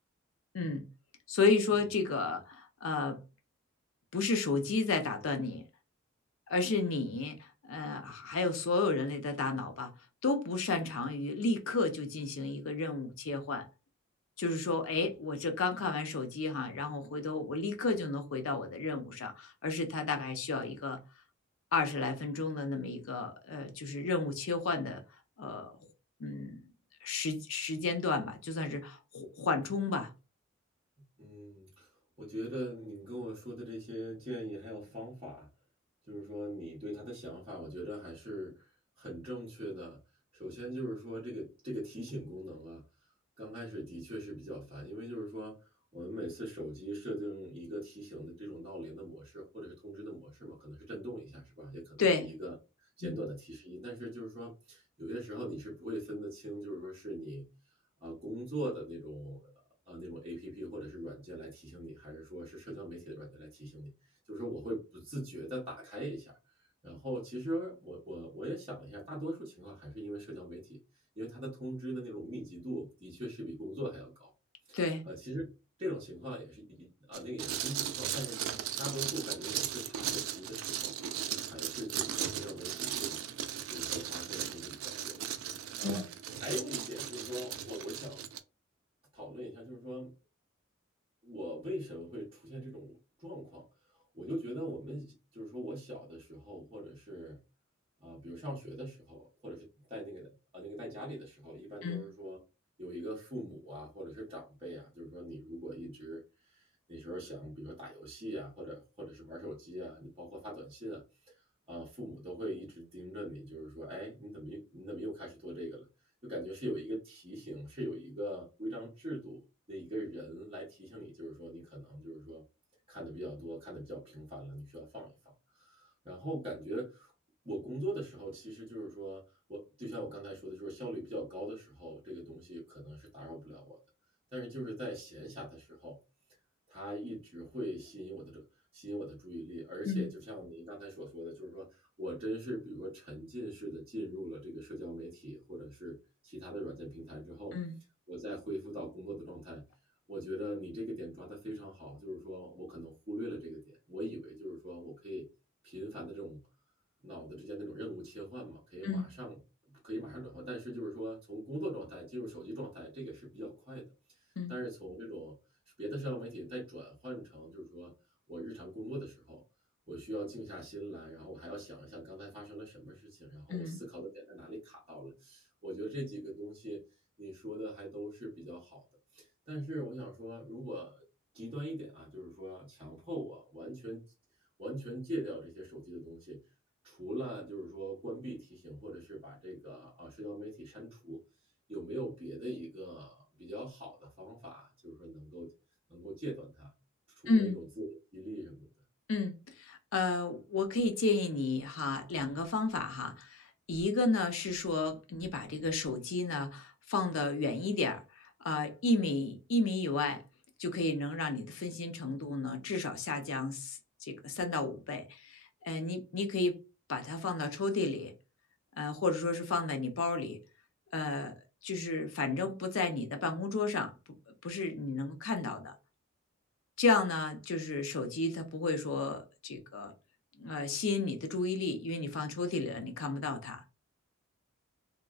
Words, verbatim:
嗯，所以说这个呃，不是手机在打断你，而是你呃，还有所有人类的大脑吧，都不擅长于立刻就进行一个任务切换。就是说，哎，我这刚看完手机哈，然后回头我立刻就能回到我的任务上，而是它大概需要一个二十来分钟的那么一个呃，就是任务切换的呃，嗯，时时间段吧，就算是缓缓冲吧。嗯，我觉得你跟我说的这些建议还有方法，就是说你对他的想法，我觉得还是很正确的。首先就是说这个这个提醒功能啊，刚开始的确是比较烦，因为就是说我们每次手机设定一个提醒的这种闹铃的模式，或者是通知的模式嘛，可能是震动一下是吧？也可能是一对，个简短嗯，的提示音，但是就是说有些时候你是不会分得清，就是说是你啊、工作的那种呃那种 A P P 或者是软件来提醒你，还是说是社交媒体的软件来提醒你，就是说我会不自觉的打开一下。然后其实我我我也想了一下，大多数情况还是因为社交媒体，因为它的通知的那种密集度的确是比工作还要高。对，呃，其实这种情况也是一啊，那个也是一情况，但是大多数感觉也是出于手机的时候，还是这个社交媒体这种就是说发生的频率比较多。呃，还有一点就是说，我我想讨论一下，就是说我为什么会出现这种状况？我就觉得我们就是说我小的时候，或者是啊、比如上学的时候，或者是在那个啊那个在家里的时候，一般都是嗯，说有一个父母啊，或者是长辈啊，就是说你如果一直那时候想，比如说打游戏啊，或者或者是玩手机啊，你包括发短信啊，啊，父母都会一直盯着你，就是说，哎，你怎么又你怎么又开始做这个了？就感觉是有一个提醒，是有一个规章制度的一个人来提醒你，就是说你可能就是说看的比较多，看的比较频繁了，你需要放一放。然后感觉我工作的时候，其实就是说我就像我刚才说的，就是效率比较高的时候，这个东西可能是打扰不了我的。但是就是在闲暇的时候，它一直会吸引我的这吸引我的注意力，而且嗯，就像您刚才所说的，就是说我真是比如说沉浸式的进入了这个社交媒体或者是其他的软件平台之后，嗯，我再恢复到工作的状态，我觉得你这个点抓得非常好，就是说我可能忽略了这个点，我以为就是说我可以频繁的这种脑子之间那种任务切换嘛，可以马嗯，上可以马上转换，但是就是说从工作状态进入手机状态，这个是比较快的。但嗯，是从这种别的社交媒体再转换成就是说我日常工作的时候，我需要静下心来，然后我还要想一想刚才发生了什么事情，然后我思嗯，考的点在哪里卡到了。我觉得这几个东西你说的还都是比较好的。但是我想说，如果极端一点啊，就是说强迫我完全完全戒掉这些手机的东西，除了就是说关闭提醒，或者是把这个啊社交媒体删除，有没有别的一个比较好的方法，就是说能够能够戒断它，除了那嗯。种自我激励什么的？嗯，呃，我可以建议你哈，两个方法哈。一个呢是说，你把这个手机呢放得远一点儿，呃，一米一米以外，就可以能让你的分心程度呢至少下降四这个三到五倍。呃，你你可以把它放到抽屉里，呃，或者说是放在你包里，呃，就是反正不在你的办公桌上，不不是你能够看到的。这样呢，就是手机它不会说这个，呃，吸引你的注意力，因为你放抽屉里了，你看不到它。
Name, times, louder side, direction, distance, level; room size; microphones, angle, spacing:
voice 1, 1.3-3.2 4.1-5.6 6.5-9.9 10.2-13.6 14.4-21.0 21.7-25.0 25.4-25.7 26.2-26.7 27.0-30.1 52.0-52.3 53.0-53.2 74.7-75.0 85.8-86.1 101.8-102.1 139.8-140.1 147.5-147.7 158.8-159.1 164.4-164.6 173.5-173.8 197.3-197.6 199.1-210.2 210.6-216.6 216.9-218.1 218.8-220.4 220.9-221.3 221.6-223.9 224.4-225.7 226.8-229.9 230.4-233.7, left 3 dB, 75° left, 0.5 m, -32 dB
voice 2, 31.2-31.9 32.2-35.5 36.1-38.7 39.0-40.0 40.3-42.8 43.4-45.6 45.9-57.5 58.0-59.5 59.9-63.9 64.3-66.4 66.8-70.8 71.2-74.3 74.7-74.8 75.0-75.5 75.8-80.9 81.4-83.2 83.7-86.0 86.4-88.2 89.1-90.1 91.2-93.7 94.1-97.4 98.0-102.4 102.8-111.3 111.7-115.9 116.2-119.4 119.7-122.4 122.9-125.1 125.5-127.1 127.4-129.2 129.5-133.8 134.3-136.0 136.7-138.4 138.7-146.0 146.2-147.6 148.1-149.6 150.1-155.3 155.6-156.4 157.0-159.4 159.7-163.9 164.5-165.4 165.8-167.9 168.3-169.4 169.9-176.8 177.2-178.8 179.1-181.0 181.3-184.0 184.6-186.4 186.8-191.2 191.7-195.5 195.9-196.7 197.2-198.7, equal, 30° right, 0.8 m, -42 dB
sound 1, 77.1-88.4, right 10 dB, 75° right, 0.3 m, -37 dB
2.9 x 2.3 x 2.3 m
head